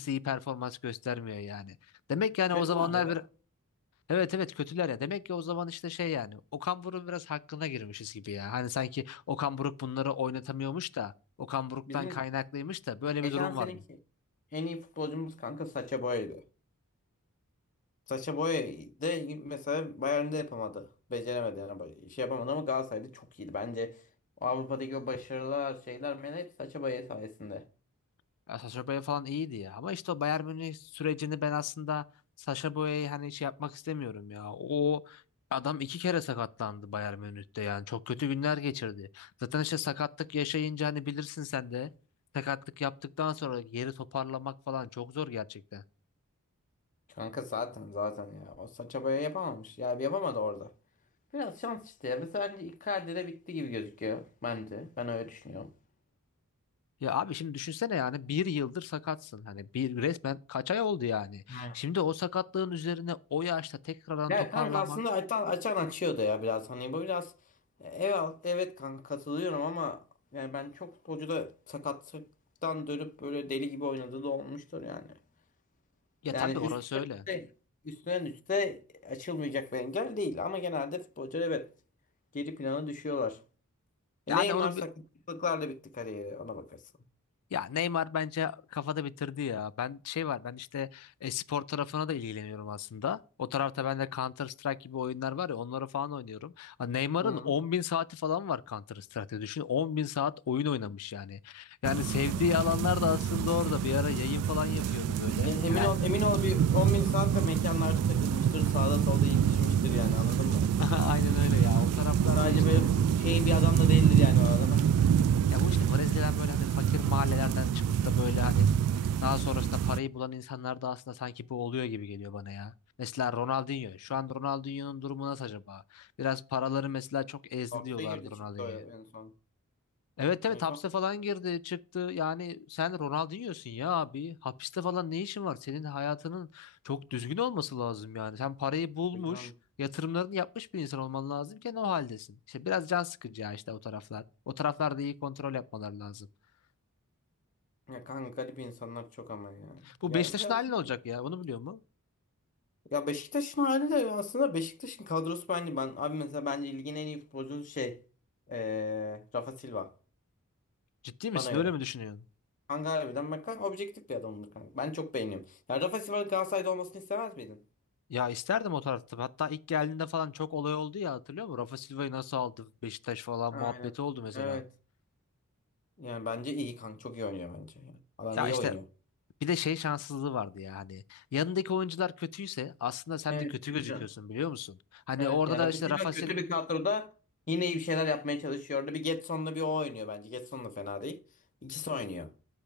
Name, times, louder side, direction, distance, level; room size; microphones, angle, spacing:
voice 1, 0.0-1.8 2.1-3.2 4.1-11.1 11.4-13.7 28.5-32.0 32.5-35.2 35.5-41.9 42.3-45.8 57.0-65.0 76.2-77.2 84.3-84.8 87.5-105.9 110.8-112.6 115.5-118.7 119.2-122.7 123.0-128.8 130.2-139.5 139.8-146.3 149.8-151.8 161.0-162.2 168.1-174.6 178.3-178.7 179.4-186.3, left 8 dB, 85° left, 0.4 m, -33 dB
voice 2, 2.5-3.1 11.9-12.2 13.2-13.8 14.5-16.4 18.1-24.0 24.4-27.6 47.2-50.7 51.3-55.7 61.5-61.8 64.3-67.3 67.8-70.0 70.3-72.2 72.6-75.2 76.3-76.8 77.3-77.5 77.8-81.7 82.3-83.4 84.3-84.9 85.3-86.8 97.2-97.5 102.3-102.4 105.4-110.7 112.3-114.9 127.7-128.3 128.6-129.3 130.5-130.6 139.1-139.5 147.9-150.5 152.9-158.0 158.5-159.9 161.3-161.7 162.7-167.6 173.5-173.9 174.3-174.7 176.0-177.9 178.2-178.8 183.3-183.5 183.9-184.0 185.2-187.1 187.5-191.2 191.6-192.3, left 4 dB, 35° left, 0.6 m, -34 dB
sound 1, 101.8-120.0, right 8 dB, 85° right, 0.3 m, -26 dB
7.1 x 5.5 x 4.4 m
head